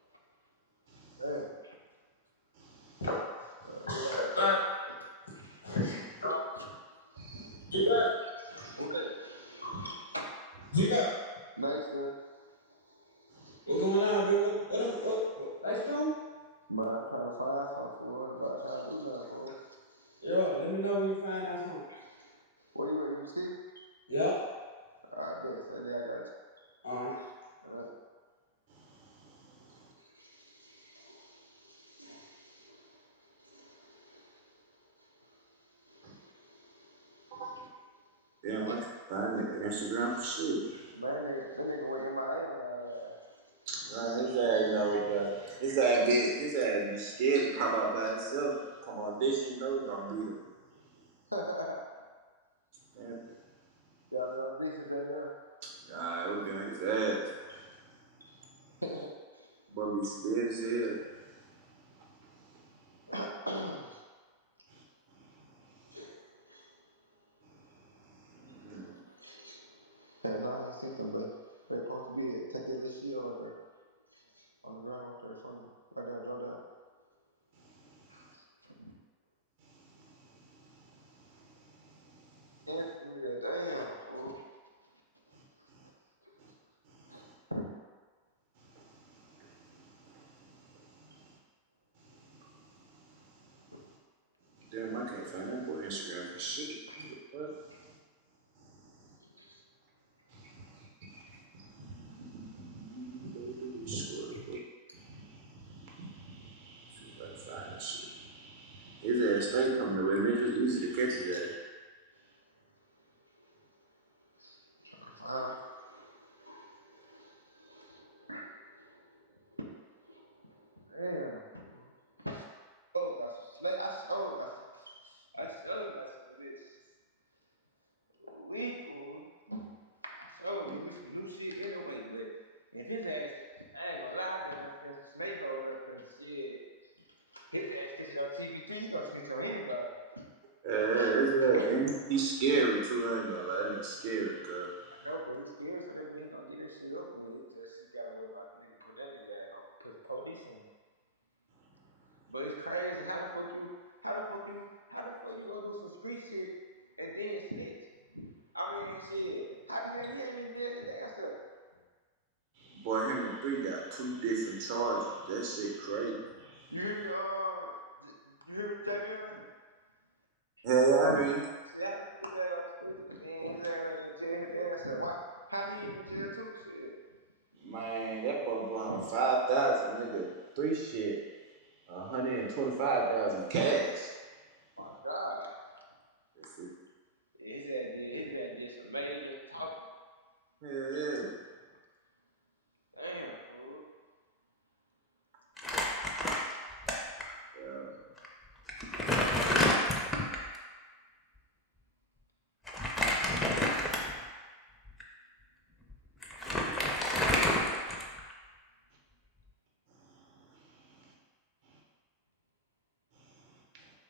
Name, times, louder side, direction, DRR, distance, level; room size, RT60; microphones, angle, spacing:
voice 1, 1.2-1.7 3.6-4.3 5.0-5.6 6.2-6.7 7.2-7.5 8.4-10.2 11.6-13.6 16.7-19.6 19.9-20.3 21.9-22.4 22.7-23.8 25.1-26.2 27.1-27.2 27.6-27.9 30.0-34.5 35.0-35.5 35.9-37.7 38.7-38.8 40.9-43.4 45.4-45.5 50.7-50.8 51.3-51.8 54.1-55.3 56.4-56.5 58.2-58.4 58.8-59.5 63.1-64.0 65.9-66.7 68.7-73.5 74.1-75.7 76.0-76.6 78.1-78.9 82.7-84.4 87.1-87.2 87.5-87.6 96.4-96.5 96.9-97.1 99.2-99.6 109.4-109.5 111.3-111.4 113.4-113.5 114.4-121.9 122.2-122.4 122.9-126.8 128.2-129.7 130.2-132.3 132.7-133.5 133.7-136.6 137.3-140.3 140.9-141.1 141.5-141.7 145.0-150.6 152.3-153.7 154.0-156.5 157.0-157.8 158.1-161.4 166.7-169.4 171.7-175.2 175.5-177.0 178.9-179.1 184.8-185.6 187.4-189.7 190.9-191.0 192.9-193.8, right 1 dB, 90° right, -1 dB, 0.4 m, -39 dB
voice 2, 2.6-2.9 5.4-5.5 7.2-7.7 8.6-8.7 9.7-9.8 13.4-13.5 29.6-29.7 36.0-36.1 37.3-37.7 38.4-38.8 39.1-40.9 43.7-48.6 48.8-50.4 52.9-53.2 55.9-57.6 59.7-61.0 64.7-64.8 68.3-69.0 87.2-87.3 88.7-88.8 89.4-89.8 90.1-90.8 94.7-96.7 97.0-97.5 100.3-100.9 101.1-104.6 104.9-111.5 130.6-130.7 140.6-144.7 162.6-166.7 170.6-171.4 177.6-180.3 180.6-181.2 181.9-184.1 186.6-186.7 190.6-191.3 197.6-197.9 206.5-206.9, right 4 dB, 50° right, -1 dB, 0.7 m, -32 dB
voice 3, 3.9-4.6 5.6-6.3 7.7-8.1 8.5-8.6 10.7-11.1 13.7-16.1 20.2-21.8 24.1-24.4 26.8-27.1, equal, 75° left, -5 dB, 0.9 m, -29 dB
Crumpling crinkling, 195.6-196.9 197.2-197.3 198.2-198.3 198.7-200.5 202.7-204.3 204.9-205.0 205.9-206.0 206.2-208.3, left 1 dB, 10° left, 0.5 m, -29 dB
3.2 x 2.1 x 3.6 m, 1.4 s
figure-of-eight pair, 90°, 0 cm